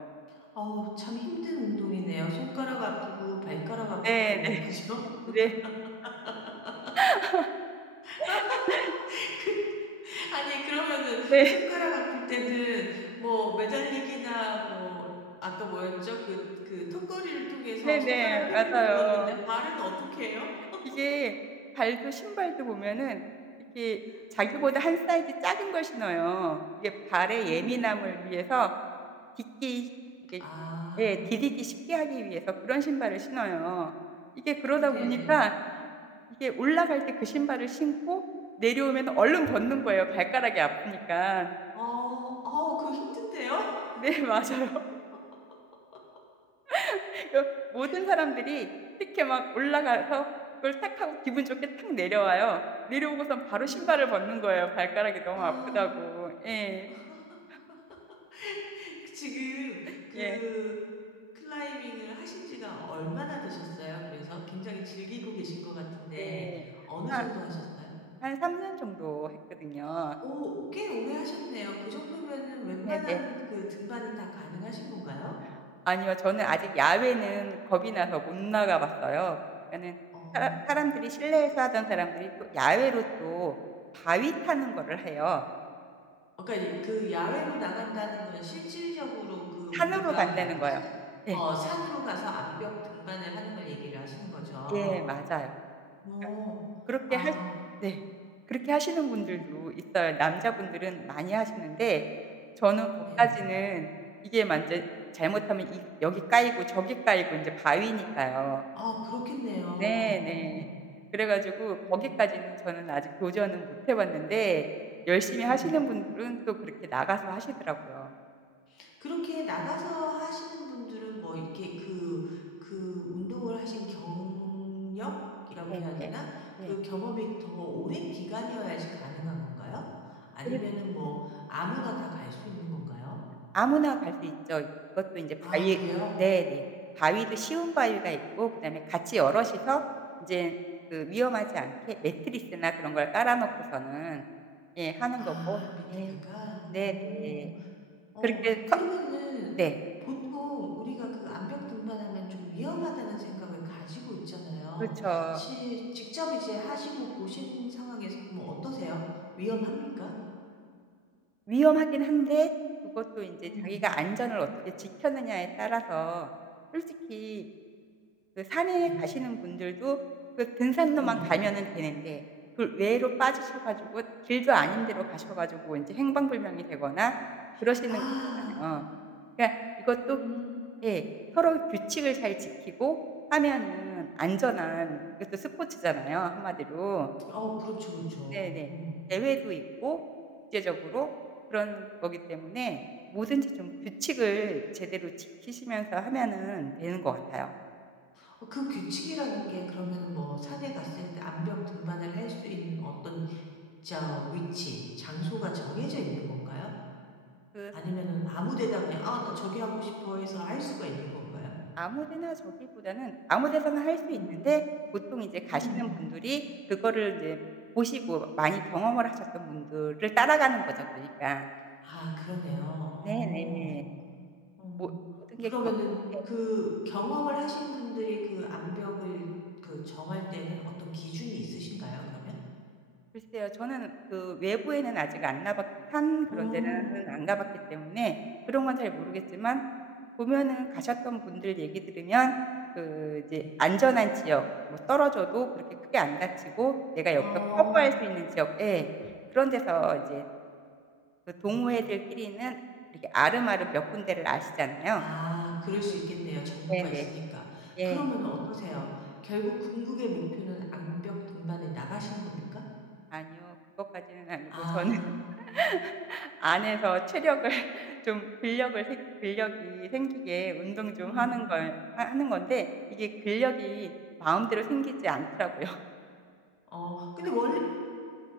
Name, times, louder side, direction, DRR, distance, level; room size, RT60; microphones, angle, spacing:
voice 1, 0.3-4.0 4.3-5.0 5.3-5.4 6.0-6.9 8.0-8.6 9.1-9.6 10.0-15.1 15.4-16.4 16.7-20.8 24.4-24.6 27.4-28.0 30.4-31.2 34.8-35.4 41.7-44.1 47.8-48.0 53.5-53.9 55.3-56.0 56.9-57.8 58.3-60.7 61.3-68.0 69.8-75.4 80.1-80.7 81.3-81.5 86.5-90.9 91.3-95.0 96.0-96.6 97.1-97.5 99.2-99.4 103.0-103.3 108.7-110.7 111.8-112.0 115.3-115.6 118.7-125.1 125.5-133.2 135.4-136.2 144.9-147.7 148.1-148.4 148.7-149.5 150.1-159.0 159.4-160.1 163.4-163.7 168.8-169.0 171.0-171.2 177.9-178.7 180.0-180.5 187.3-189.0 198.2-203.5 203.8-206.7 207.7-211.5 214.1-214.3 215.5-215.9 221.8-223.8 224.6-224.9 225.4-226.0 226.2-229.3 229.6-232.3 236.3-236.9 243.3-243.5 247.2-247.8 251.4-251.6 254.9-262.6 264.5-265.1 271.0-271.3 276.7-277.6, left 1 dB, 35° left, -1 dB, 2.0 m, -35 dB
voice 2, 4.0-4.7 5.3-5.5 7.0-7.5 8.2-8.4 8.7-8.9 11.3-11.6 17.8-19.4 20.8-21.4 21.8-23.2 23.7-24.0 24.3-28.7 29.6-29.9 30.3-30.4 31.0-33.9 34.5-35.5 36.4-38.2 38.6-41.5 44.0-44.7 46.7-47.4 47.7-48.7 49.1-50.3 50.6-52.6 52.9-56.9 60.1-60.4 66.2-66.6 67.1-67.3 68.2-69.3 69.6-70.2 72.8-73.2 75.9-79.4 79.7-79.9 80.3-83.5 83.9-85.4 89.7-90.8 91.3-91.4 94.7-95.6 96.9-97.3 97.8-98.0 98.5-102.0 102.6-102.9 103.2-103.9 104.3-104.8 105.1-108.6 109.8-110.7 111.1-114.7 115.1-118.1 125.7-126.1 126.6-126.7 130.4-130.6 133.5-134.7 135.0-135.8 136.2-136.6 137.0-139.8 140.2-140.5 140.9-144.2 144.8-145.6 145.9-146.2 146.7-147.5 148.2-148.6 149.6-149.7 154.8-155.4 161.5-162.5 163.0-164.5 164.8-166.3 166.7-166.8 167.1-167.5 168.4-170.0 170.4-172.2 172.6-177.1 177.6-178.0 178.5-178.8 179.4-179.5 179.9-180.2 180.8-181.0 181.3-181.6 181.9-182.5 182.8-183.0 183.3-185.0 185.4-187.1 188.3-188.7 189.1-190.0 190.5-191.1 191.5-192.8 193.1-193.7 194.0-195.1 195.5-197.5 207.5-207.7 211.8-214.6 215.1-216.4 216.7-217.4 217.8-220.6 220.9-221.5 223.0-223.8 224.8-224.9 225.4-225.5 226.1-226.2 233.3-235.6 235.9-237.4 237.7-238.1 238.5-239.6 240.2-242.3 242.8-244.4 244.7-245.5 245.9-246.3 246.6-247.2 247.6-248.9 249.3-250.2 251.4-252.6 253.1-255.0 256.7-257.1 257.8-258.1 263.1-263.5 263.9-265.0 265.4-273.9 274.2-275.8, right 5 dB, 20° right, 9 dB, 0.6 m, -29 dB
9.4 x 6.2 x 5.8 m, 2.1 s
figure-of-eight pair, 90°, 0 cm